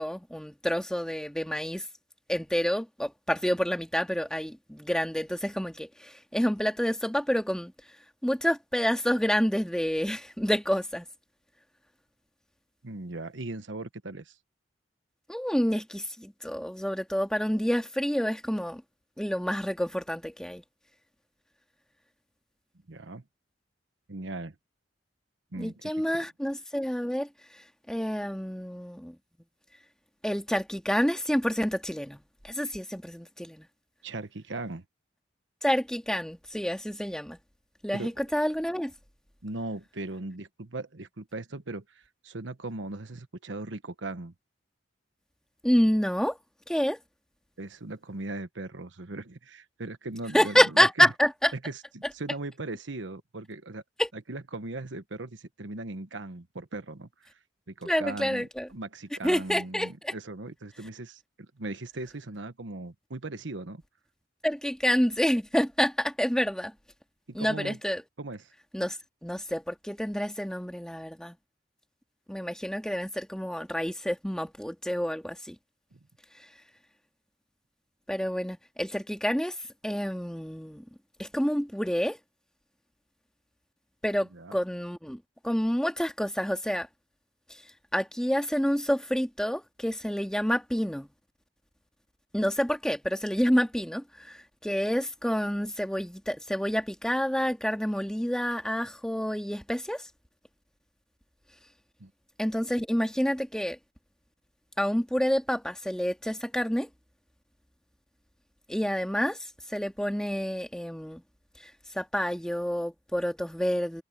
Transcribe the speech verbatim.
un trozo de, de maíz entero, o partido por la mitad, pero ahí grande. Entonces como que es un plato de sopa, pero con muchos pedazos grandes de, de cosas. Mm, ya, ¿y en sabor qué tal es? Mm, exquisito, sobre todo para un día frío, es como lo más reconfortante que hay. Ya, genial. Mm, ¿Y qué qué rico. más? No sé, a ver. em, el charquicán es cien por ciento chileno. Eso sí es cien por ciento chileno. Charquicán. Charquicán, sí, así se llama. ¿Lo has Pero escuchado alguna vez? no, pero disculpa, disculpa esto, pero suena como, no sé si has escuchado ricocán. No, ¿qué es? Es una comida de perros, pero, es que pero es que no, no, no, es que, es que su- suena muy parecido, porque, o sea, aquí las comidas de perros dice- terminan en can, por perro, ¿no? Claro, claro, Ricocán, claro. maxicán, eso, ¿no? Entonces tú me dices, me dijiste eso y sonaba como muy parecido, ¿no? Charquicán, sí, es verdad. ¿Y No, pero cómo, esto, cómo es? no, s- no sé por qué tendrá ese nombre, la verdad. Me imagino que deben ser como raíces mapuche o algo así. Pero bueno, el charquicán es, em, es como un puré, pero Ya, con, con muchas cosas. O sea, aquí hacen un sofrito que se le llama pino. No sé por qué, pero se le llama pino, que es con cebollita, cebolla picada, carne molida, ajo y especias. Entonces, imagínate que a un puré de papa se le echa esa carne y además se le pone em, zapallo, porotos verdes.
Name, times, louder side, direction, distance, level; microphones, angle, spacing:
voice 1, 0.0-1.9 2.3-7.7 8.2-11.1 15.3-18.8 19.2-20.6 25.6-27.3 27.9-29.2 30.2-33.7 35.6-37.4 37.8-38.9 45.6-46.4 46.7-47.0 50.3-51.5 54.0-54.1 57.9-58.7 59.2-60.1 64.4-66.7 67.3-68.0 68.7-69.0 69.2-71.4 72.3-75.6 78.1-79.6 79.8-80.8 81.2-82.2 84.0-86.9 87.9-91.1 92.3-100.1 102.4-103.8 104.8-106.9 108.7-109.4 109.7-111.2 111.6-114.0, equal, 5° left, 1.9 m, -28 dB
voice 2, 12.8-14.3 22.9-23.2 24.1-24.5 25.5-26.3 34.0-34.8 37.9-38.1 39.4-44.3 47.6-51.1 51.5-53.8 54.3-57.3 57.7-63.8 67.4-67.8 68.2-68.5 75.9-76.0 84.3-84.5 102.0-102.1, right 2 dB, 80° right, 1.2 m, -38 dB
head